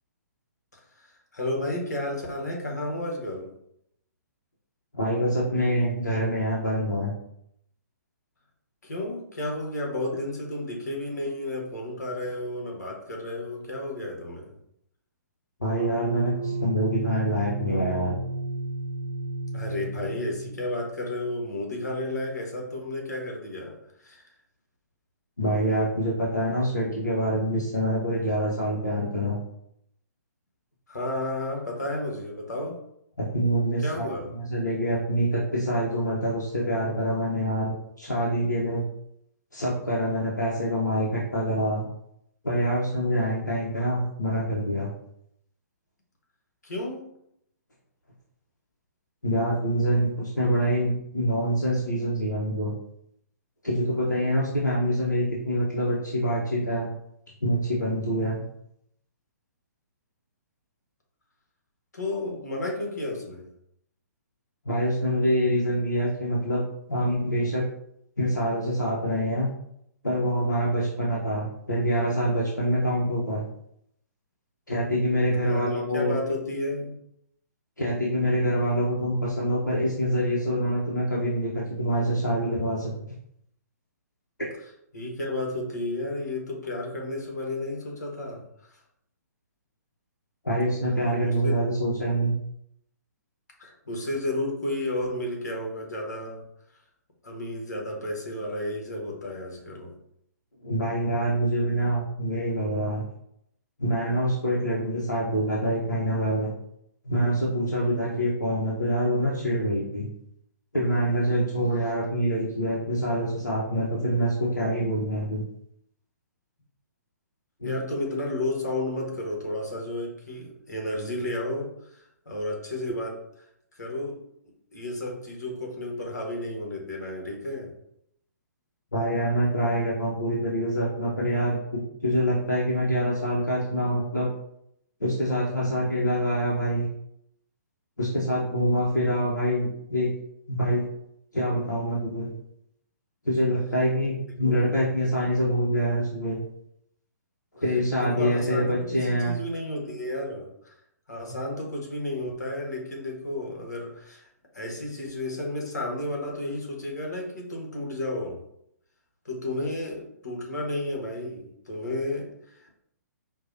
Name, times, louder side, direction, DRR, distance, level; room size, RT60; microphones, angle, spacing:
voice 1, 1.3-3.5 8.8-14.5 19.5-23.7 24.0-24.2 30.9-32.8 33.8-34.3 46.6-47.0 61.9-63.5 75.4-77.0 84.9-88.4 91.2-91.6 93.6-96.4 97.2-99.9 117.6-123.2 123.8-124.2 124.7-127.7 144.4-144.6 148.0-150.7 151.1-154.2 154.5-158.4 159.2-162.6, left 1 dB, 70° left, -1 dB, 1.1 m, -32 dB
voice 2, 4.9-7.1 15.6-18.2 25.4-29.4 33.2-38.8 39.5-41.9 42.4-44.9 49.2-52.7 53.6-56.9 57.4-58.4 64.6-66.6 66.9-67.6 68.2-69.5 70.0-73.5 74.7-76.2 77.8-83.0 90.4-92.3 100.6-103.0 103.8-106.5 107.0-110.1 110.7-115.4 117.6-117.7 128.9-134.3 135.0-136.9 138.0-140.1 140.5-140.9 141.3-142.3 143.2-146.4 147.6-149.4, equal, 85° left, -5 dB, 0.8 m, -25 dB
sound 1, 15.8-21.0, right 3 dB, 40° right, 0.6 m, -32 dB
4.7 x 2.2 x 2.6 m, 0.75 s
figure-of-eight pair, 125°, 9 cm